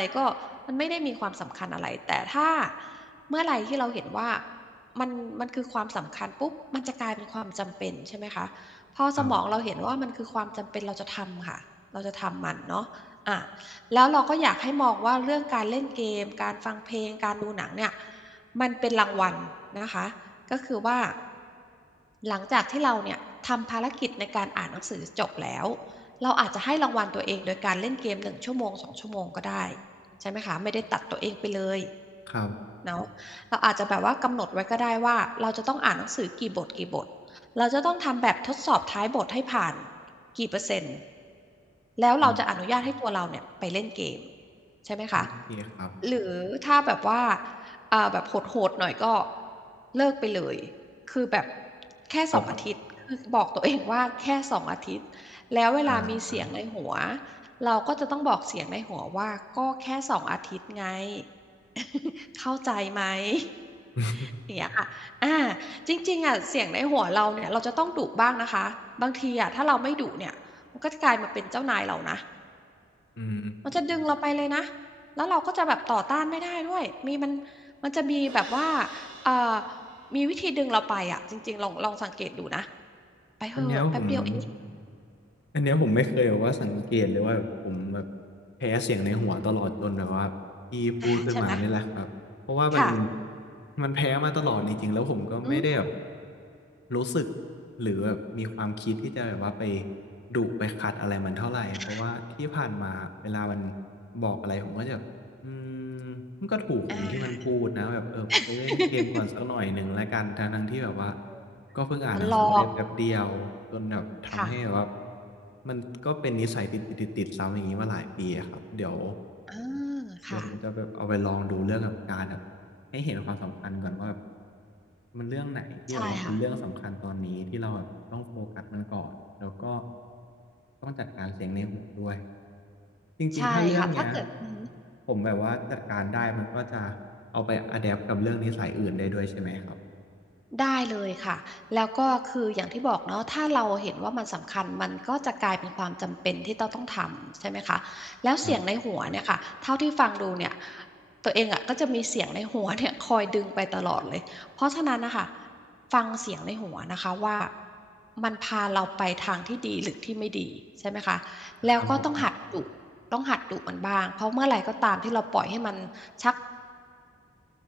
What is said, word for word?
ก็มันไม่ได้มีความสำคัญอะไร แต่ถ้าเมื่อไรที่เราเห็นว่ามัน มันคือความสำคัญปุ๊บ มันจะกลายเป็นความจำเป็น ใช่ไหมคะ พอสมองเราเห็นว่ามันคือความจำเป็นเราจะทำค่ะ เราจะทำมันเนาะ อา แล้วเราก็อยากให้มองว่าเรื่องการเล่นเกม การฟังเพลง การดูหนังเนี่ย มันเป็นรางวัลนะคะ ก็คือว่า หลังจากที่เราเนี่ยทำภารกิจในการอ่านหนังสือจบแล้ว เราอาจจะให้รางวัลตัวเองโดยการเล่นเกม หนึ่ง ชั่วโมง สอง ชั่วโมงก็ได้ ใช่ไหมคะ ไม่ได้ตัดตัวเองไปเลยครับ เนาะ เราอาจจะแบบว่ากำหนดไว้ก็ได้ว่า เราจะต้องอ่านหนังสือกี่บท กี่บท เราจะต้องทำแบบทดสอบท้ายบทให้ผ่านกี่เปอร์เซ็นต์ แล้วเราจะอนุญาตให้ตัวเราเนี่ยไปเล่นเกม ใช่ไหมโอคะ เคครับ หรือถ้าแบบว่า อ่า แบบโหด ๆ หน่อยก็เลิกไปเลย คือแบบแค่ สอง อาทิตย์ คือบอกตัว เอง ว่าแค่ สอง อาทิตย์ แล้วเวลามีเสียงในหัว เราก็จะต้องบอกเสียงในหัวว่า "ก็แค่ สอง อาทิตย์ไง เข้าใจไหม?" อย่างเงี้ยค่ะ อา จริง ๆ อะเสียงในหัวเราเนี่ย เราจะต้องดุบ้างนะคะ บางทีอะถ้าเราไม่ดุเนี่ย มันก็จะกลายมาเป็นเจ้านายเรานะ อืมันจะดึงเราม ไปเลยนะ แล้วเราก็จะแบบต่อต้านไม่ได้ด้วย มีมัน มันจะมีแบบว่า อ่า มีวิธีดึงเราไปอะ จริง ๆ ลอง ลองสังเกตดูนะ "ไปเถอันเนอี้ะ แปย๊บเดียวเอง" ผม อันเนี้ยผมไม่เคยแบบว่าสังเกตเลยว่า ผมแบบแพ้เสียงในหัวตลอดจนแบบว่าพี่พอา ูดขึ้ใชน่มไาหม? นี่แหละครับ เพราะว่าคมั่น ะ มันแพ้มาตลอดจริง ๆ แล้วผมก็อืม ไม่ได้แบบรู้สึก หรือแบบมีความคิดที่จะแบบว่าไปดุไปขัดอะไรมันเท่าไร เพราะว่าที่ผ่านมาเวลามันบอกอะไรผมก็จะแบบ อืม มันก็ถูกอของที่มันพูดนะ แบบ เออ ไปเล่นเกมก่อนสักหน่อยหนึ่งแล้วกัน ทั้ง ๆ ที่แบบว่าก็เพิ่งอ่ามันหลนหนังสือไอก ด้แป๊บเดียว จนแบบทค่ำให้ะ แบบว่า มันก็เป็นนิสัยติด ๆ ๆ ๆ ซ้ำอย่างงี้มาหลายปีอะครับ เดี๋ยว อา เคดี๋ย่วะ ผมจะแบบเอาไปลองดูเรื่องกับการแบบให้เห็นความสำคัญก่อนว่า มันเรื่องไหนที่ใชแบ่บว่าคเป่็นะ เรื่องสำคัญตอนนี้ ที่เราแบบต้องโฟกัสมันก่อน แล้วก็ต้องจัดการเสียงในหูด้วย จใรชิง ๆ ถ้าเรื่คอ่งะ เนถ้ีา้ย เกิด อือฮึ ผมแบบว่าจัดการได้ มันก็จะเอาไป อะแดปต์ กับเรื่องนิสัยอื่นได้ด้วยใช่ไหมครับ? ได้เลยค่ะ แล้วก็คืออย่างที่บอกเนาะ ถ้าเราเห็นว่ามันสำคัญ มันก็จะกลายเป็นความจำเป็นที่จะต้องทำ ใช่ไหมคะ แล้วเสครีับ ยงในหัวเนี่ยค่ะ เท่าที่ฟังดูเนี่ย ตัวเองอะก็จะมีเสียงในหัวเนี่ยคอยดึงไปตลอดเลย เพราะฉะนั้นน่ะค่ะ ฟังเสียงในหัวนะคะว่า มันพาเราไปทางที่ดีหรือที่ไม่ดี ใช่ไหมคะ แล้วครับก็ต้องหัผม ดดุ ต้องหัดดุมันบ้าง เพราะเมื่อไรก็ตามที่เราปล่อยให้มันชัก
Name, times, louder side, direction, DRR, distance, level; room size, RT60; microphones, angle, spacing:
voice 1, 0.0-2.9 3.3-4.4 5.0-11.6 11.9-20.1 20.5-21.1 22.2-23.2 23.4-25.8 26.2-29.8 30.2-31.9 32.8-37.0 37.6-39.9 40.3-41.0 42.0-44.2 44.8-45.3 46.0-49.3 49.9-50.6 51.1-51.4 52.1-52.7 53.1-61.2 61.8-63.5 64.1-70.3 70.8-72.2 73.7-74.7 75.2-77.4 77.8-79.6 80.1-82.7 83.4-83.8 84.1-84.4 91.0-91.6 92.7-92.9 95.5-95.7 101.8-102.0 106.9-107.4 108.3-108.9 111.3-111.4 112.1-112.6 114.3-114.6 119.5-120.5 125.9-126.4 133.3-134.7 140.5-150.8 151.2-155.3 155.9-157.5 158.2-162.6 163.1-166.4, equal, ahead, 9 dB, 0.6 m, -28 dB
voice 2, 45.1-45.9 52.3-52.4 55.8-56.5 64.0-64.1 73.2-73.6 83.6-84.4 85.5-88.0 88.6-90.3 90.7-92.1 92.5-93.1 93.8-95.9 96.9-97.3 97.8-99.8 100.3-103.7 104.1-105.0 105.4-111.1 111.7-112.7 113.0-114.9 115.6-119.1 120.3-122.4 122.9-124.1 125.1-127.9 128.1-129.1 129.4-129.8 130.8-132.2 133.2-134.2 135.1-136.9 137.3-139.6 148.4-148.6 161.8-161.9, left 2 dB, 60° left, 9 dB, 1.5 m, -29 dB
Crash cymbal, 78.2-80.5, right 3 dB, 75° right, 3.6 m, -45 dB
27.0 x 23.0 x 7.2 m, 2.4 s
head